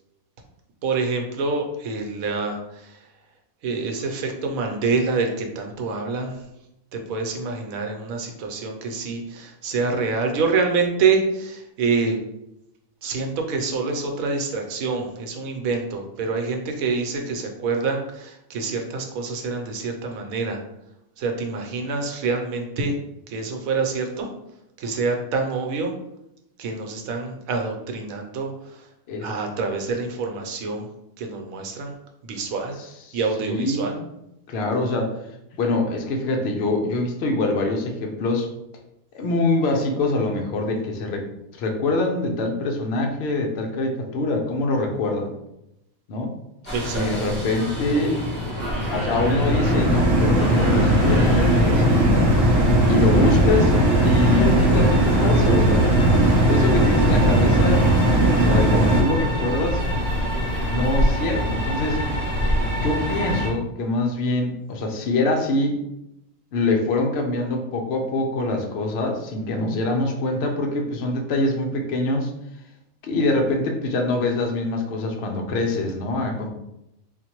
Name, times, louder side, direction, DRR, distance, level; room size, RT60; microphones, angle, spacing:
voice 1, 0.8-3.1 3.6-6.5 6.9-12.2 13.0-20.6 21.2-23.0 23.3-24.3 24.8-25.9 26.6-28.9 29.2-30.9 31.2-31.9 32.2-32.8 33.1-34.0 46.7-47.3, right 4 dB, 85° right, 3 dB, 1.1 m, -26 dB
voice 2, 33.1-34.0 34.5-35.1 35.6-38.5 39.1-41.3 41.6-45.3 46.1-46.3 46.9-48.2 48.9-52.1 52.9-53.7 54.0-55.9 56.5-59.8 60.7-62.0 62.7-65.8 66.5-72.3 73.0-76.5, left 2 dB, 60° left, 2 dB, 0.8 m, -24 dB
Bullet train leaving station, 46.6-63.5, equal, 10° left, 1.2 m, -26 dB
sound 1, 47.8-59.0, right 1 dB, 15° right, 0.7 m, -19 dB
3.7 x 2.5 x 2.9 m, 0.84 s
omnidirectional pair, 1.5 m